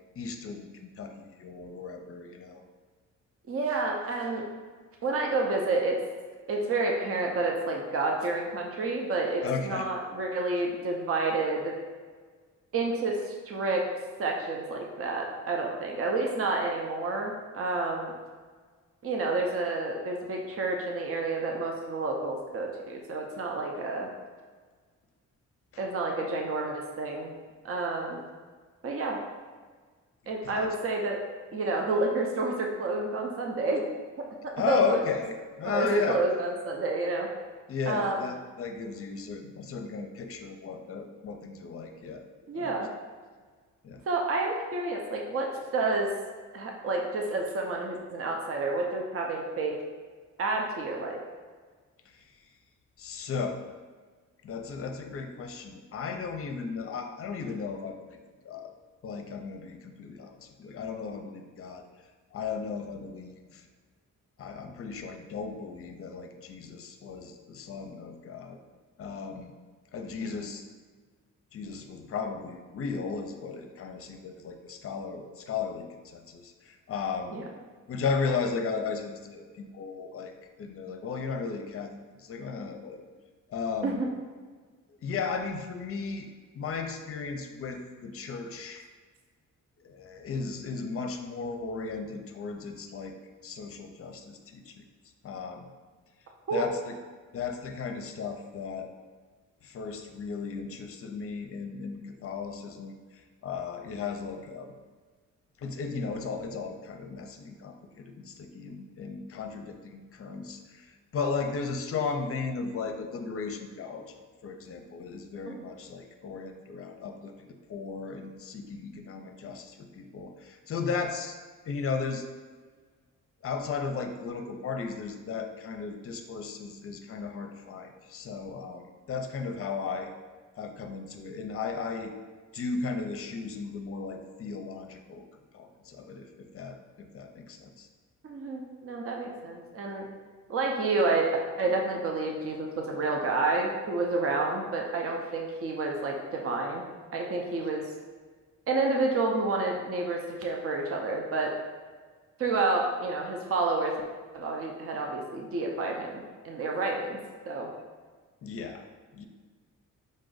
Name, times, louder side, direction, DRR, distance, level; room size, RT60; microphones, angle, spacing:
voice 1, 0.2-2.6 9.4-9.9 30.4-30.7 34.6-36.2 37.7-42.2 42.5-42.7 43.8-44.0 53.0-53.6 54.4-58.2 58.4-58.7 59.0-61.8 62.3-63.6 64.4-68.6 69.0-69.5 69.9-70.6 71.5-77.4 77.9-80.3 80.6-83.0 83.5-84.0 85.0-86.3 86.6-88.9 89.8-93.1 93.4-94.8 95.2-95.7 96.5-97.0 97.3-98.9 99.6-102.9 103.4-104.7 105.6-114.1 114.4-117.3 117.7-121.4 121.7-122.3 123.4-130.1 130.6-132.1 132.5-135.2 135.5-137.9 158.4-158.8 159.1-159.2, left 5 dB, 45° left, 6 dB, 0.5 m, -35 dB
voice 2, 3.5-4.4 5.0-6.0 6.5-11.8 12.7-13.9 14.2-18.1 19.0-24.1 25.8-27.3 27.6-28.2 28.8-29.2 30.3-31.2 31.5-33.8 34.7-35.0 35.6-37.3 37.9-38.2 42.5-42.9 44.1-46.1 46.5-49.8 50.4-51.2 70.2-70.5 77.3-77.4 83.8-84.1 96.5-96.7 115.5-115.7 138.2-140.1 140.5-146.8 147.1-147.8 148.7-151.5 152.4-153.9 154.3-157.2 157.5-157.7, right 3 dB, 45° right, 1 dB, 0.7 m, -29 dB
5.2 x 2.5 x 3.9 m, 1.5 s
cardioid pair, 105°, 31 cm